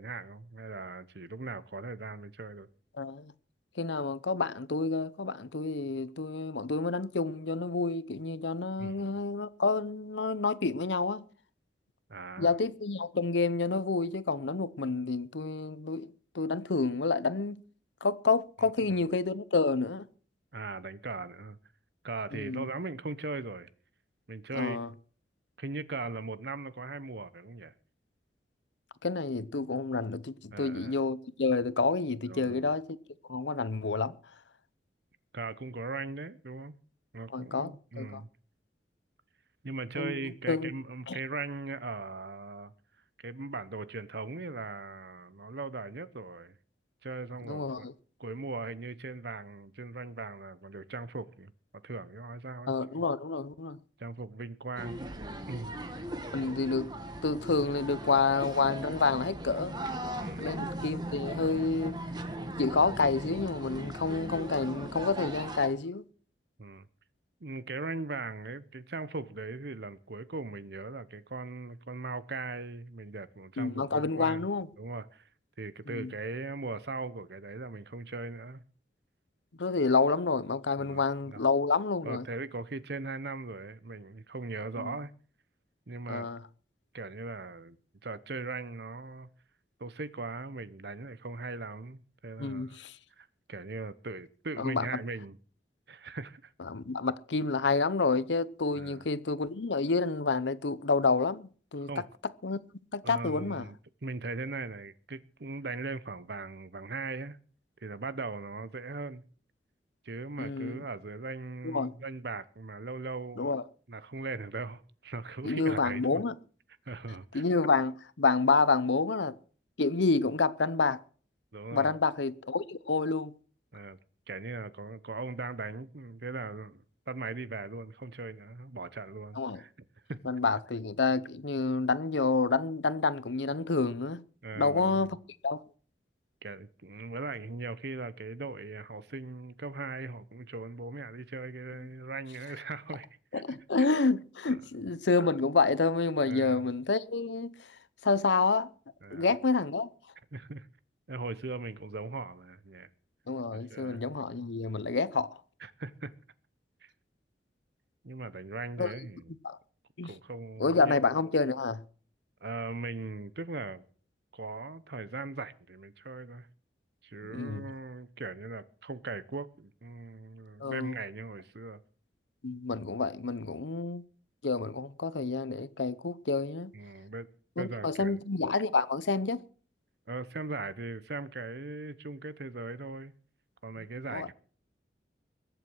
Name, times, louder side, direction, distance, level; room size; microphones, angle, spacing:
voice 1, 0.0-2.7 8.8-9.1 12.1-12.6 18.9-19.1 20.5-21.6 22.0-23.7 24.3-24.8 25.6-27.7 30.5-30.9 32.3-32.7 35.3-36.8 37.1-38.3 39.6-42.7 43.2-46.6 47.0-47.9 48.2-51.5 51.8-53.0 54.0-55.1 55.5-55.7 60.2-60.6 66.6-66.9 67.4-74.4 74.8-75.2 75.6-78.6 80.8-81.4 82.0-85.1 85.9-86.3 86.9-87.8 88.0-89.3 89.8-92.8 93.2-95.4 95.9-96.5 98.8-99.0 101.8-102.0 103.0-103.7 104.0-107.4 107.8-109.2 110.0-113.5 113.9-116.2 116.9-117.4 121.5-121.9 123.7-124.0 124.3-129.7 130.1-130.2 134.4-135.1 136.4-143.1 143.3-143.6 144.5-144.6 146.3-146.7 149.0-149.3 150.3-150.7 151.1-152.9 153.5-154.0 155.6-156.1 156.8-156.9 158.0-159.3 160.0-161.0 162.4-163.8 164.3-166.5 167.0-171.8 176.7-177.3 177.6-178.2 180.1-183.1 183.6-184.3, right 3 dB, 70° right, 0.9 m, -39 dB
voice 2, 3.0-3.3 3.8-11.3 12.4-16.1 16.3-17.6 18.0-20.1 22.3-22.7 24.5-24.9 29.0-32.9 33.3-34.1 37.3-37.7 38.0-38.2 40.0-40.7 41.1-41.2 47.5-47.9 52.7-53.8 56.3-56.9 57.2-59.8 60.4-62.0 62.6-66.0 73.6-74.7 75.9-76.1 79.6-82.2 84.8-84.9 86.1-86.4 92.4-92.9 94.6-94.9 96.7-101.9 102.4-102.6 102.9-103.7 110.4-110.8 111.6-111.9 113.4-113.6 115.4-116.3 117.3-119.3 119.8-121.0 121.7-123.3 129.4-129.6 130.2-134.2 134.6-135.2 135.4-135.6 143.3-147.5 148.0-148.7 149.1-149.9 153.3-155.3 158.8-158.9 159.4-159.6 160.0-160.1 160.6-161.8 167.2-167.7 170.6-170.9 172.4-174.0 174.4-176.7 177.6-179.4 184.1-184.3, left 4 dB, 85° left, 0.8 m, -29 dB
sound 1, 54.8-65.7, right 1 dB, 25° right, 1.5 m, -39 dB
21.5 x 8.0 x 6.3 m
head